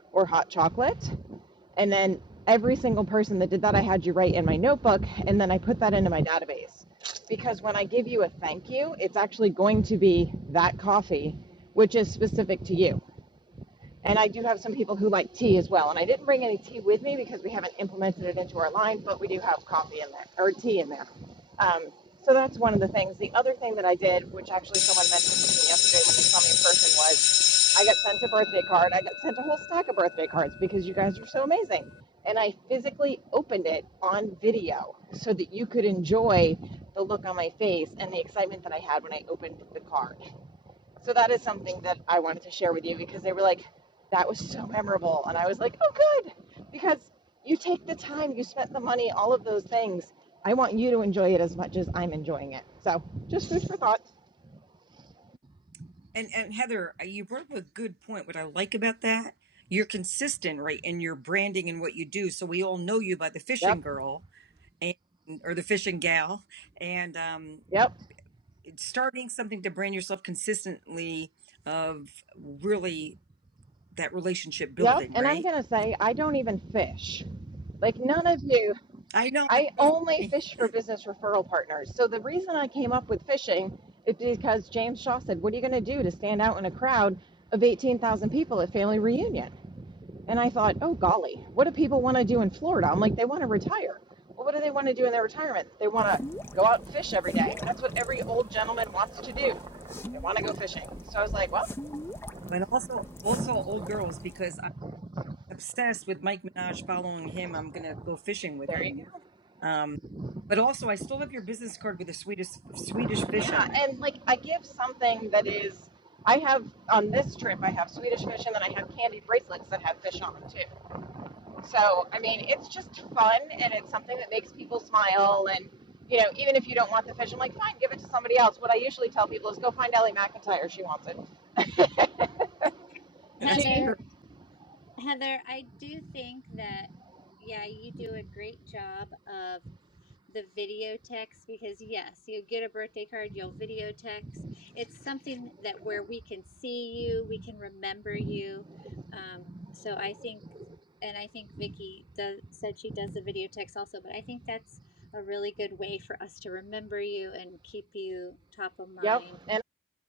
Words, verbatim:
or hot chocolate. And then every single person that did that, I had you write in my notebook, and then I put that into my database. Because when I give you a thank you, it's actually going to be that coffee, which is specific to you. And I do have some people who like tea as well. And I didn't bring any tea with me because we haven't implemented it into our line, but we do have coffee in there, or tea in there. Um, so that's one of the things. The other thing that I did, which actually someone mentioned to me yesterday when they saw me in person, was I got sent a birthday card. I got sent a whole stack of birthday cards because you guys are so amazing. And I physically opened it on video so that you could enjoy the look on my face and the excitement that I had when I opened the card. So that is something that I wanted to share with you because they were like, that was so memorable. And I was like, oh, good. Because you take the time, you spent the money, all of those things. I want you to enjoy it as much as I'm enjoying it. So just food for thought. And, and Heather, you brought up a good point. What I like about that, you're consistent, right, in your branding and what you do. So we all know you by the fishing yep. girl and, or the fishing gal. And um, yep. it's starting something to brand yourself consistently of really that relationship building. Yep. And right? I'm going to say, I don't even fish. Like none of you. I know. I only fish for business referral partners. So the reason I came up with fishing is because James Shaw said, what are you going to do to stand out in a crowd of eighteen thousand people at family reunion? And I thought, oh, golly, what do people want to do in Florida? I'm like, they want to retire. Well, what do they want to do in their retirement? They want to go out and fish every day. That's what every old gentleman wants to do. They want to go fishing. So I was like, well. But also, also old girls, because I'm obsessed with Mike Minaj, following him. I'm going to go fishing with him. Um, but also, I still have your business card with the Swedish, Swedish fish. Yeah, and like I give something that is, I have, on this trip, I have Swedish fish, and then I have candy bracelets that have fish on them, too. So, I mean, it's just fun, and it's something that makes people smile, and, you know, even if you don't want the fish, I'm like, fine, give it to somebody else. What I usually tell people is go find Ellie McIntyre. She wants it. Heather, Heather, I do think that, yeah, you do a great job of the video text, because yes, you get a birthday card, you'll video text. It's something that where we can see you, we can remember you. Um, so I think, and I think Vicki does, said she does the video text also, but I think that's a really good way for us to remember you and keep you top of mind. Yep. And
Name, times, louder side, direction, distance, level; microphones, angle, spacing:
voice 1, 0.1-1.4 1.8-2.2 2.5-6.7 7.0-11.4 11.8-13.0 14.0-21.9 22.2-27.2 27.7-31.9 32.2-40.3 41.0-43.7 44.1-46.3 46.7-47.0 47.5-50.1 50.4-54.0 63.6-63.7 67.7-67.9 74.8-78.8 79.5-83.8 84.1-87.2 87.5-94.0 94.4-96.2 96.5-101.7 102.3-102.5 103.4-103.5 104.8-104.9 105.2-105.4 107.5-108.0 108.7-109.1 110.2-110.3 112.7-115.8 116.2-125.7 126.1-131.3 131.6-132.9 133.5-133.8 144.4-144.5 148.2-148.4 159.0-159.2 159.5-159.6, right 3 dB, 25° right, 0.4 m, -26 dB
sound 1, 24.7-30.4, left 13 dB, 75° left, 1.0 m, -23 dB
voice 2, 56.1-59.3 59.7-64.2 64.8-64.9 65.3-67.6 68.6-71.3 71.7-73.1 74.0-75.4 79.1-79.5 79.8-79.9 80.2-80.3 80.6-80.7 102.5-104.7 105.5-109.0 109.6-110.0 110.5-113.8 133.4-133.6 133.9-134.0, right 4 dB, 60° right, 0.9 m, -31 dB
sound 2, 96.0-104.5, left 1 dB, 15° left, 0.8 m, -39 dB
voice 3, 133.4-133.9 135.0-136.9 137.4-139.6 140.3-144.2 144.6-148.6 149.1-150.4 151.0-154.6 155.1-159.4, left 2 dB, 50° left, 3.6 m, -36 dB
head